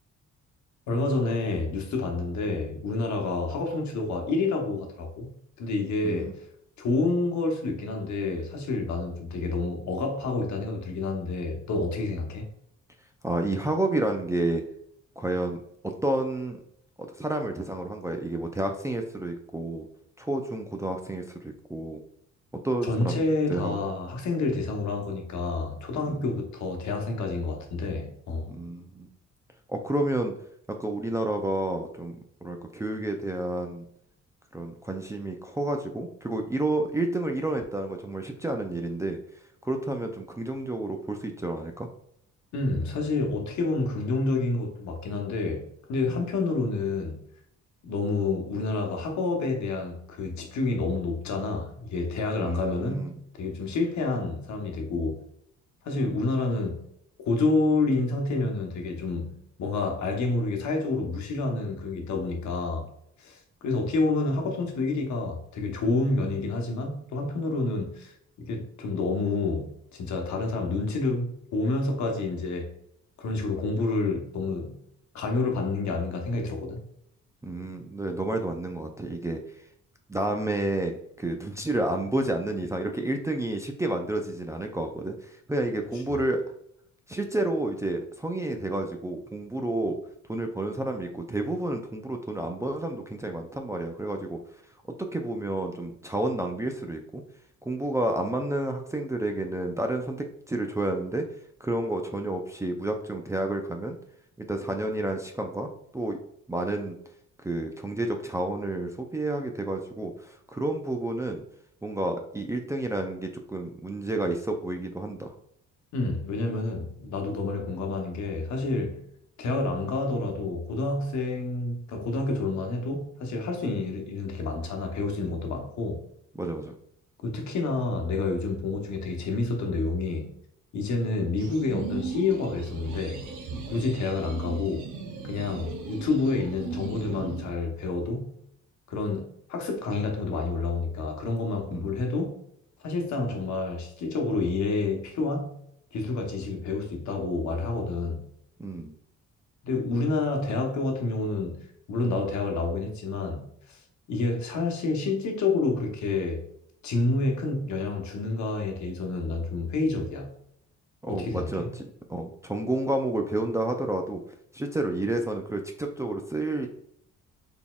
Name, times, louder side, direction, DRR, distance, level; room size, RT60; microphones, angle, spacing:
voice 1, 0.9-6.4 6.8-12.4 22.8-28.5 42.5-47.2 47.8-55.2 55.8-56.9 57.2-62.9 63.2-72.7 73.2-74.8 75.1-76.8 115.9-119.0 119.4-126.0 127.2-130.3 130.7-133.2 133.7-134.9 135.2-138.4 138.9-142.3 142.8-145.6 145.9-148.2 149.6-153.8 154.1-156.4 156.8-160.3 161.0-161.7, left 3 dB, 70° left, 2 dB, 1.0 m, -29 dB
voice 2, 13.2-14.6 15.2-15.6 16.0-16.6 17.2-19.9 20.2-22.0 22.6-23.2 23.5-23.8 26.1-26.2 28.5-29.1 29.7-30.3 30.8-33.9 34.5-39.2 39.6-41.9 46.1-46.2 52.4-53.1 77.4-79.4 80.1-86.4 87.1-90.0 90.3-94.4 95.0-97.2 97.6-100.2 100.5-101.2 101.6-104.0 104.4-106.2 106.5-107.0 107.4-111.4 111.8-115.3 126.4-126.7 141.7-142.0 148.6-149.0 161.0-161.8 162.1-164.2 164.5-166.7, right 1 dB, 10° right, 3 dB, 0.4 m, -30 dB
sound 1, 131.4-137.5, right 5 dB, 75° right, 0.8 m, -37 dB
4.0 x 3.5 x 2.3 m, 0.71 s
cardioid pair, 90°, 30 cm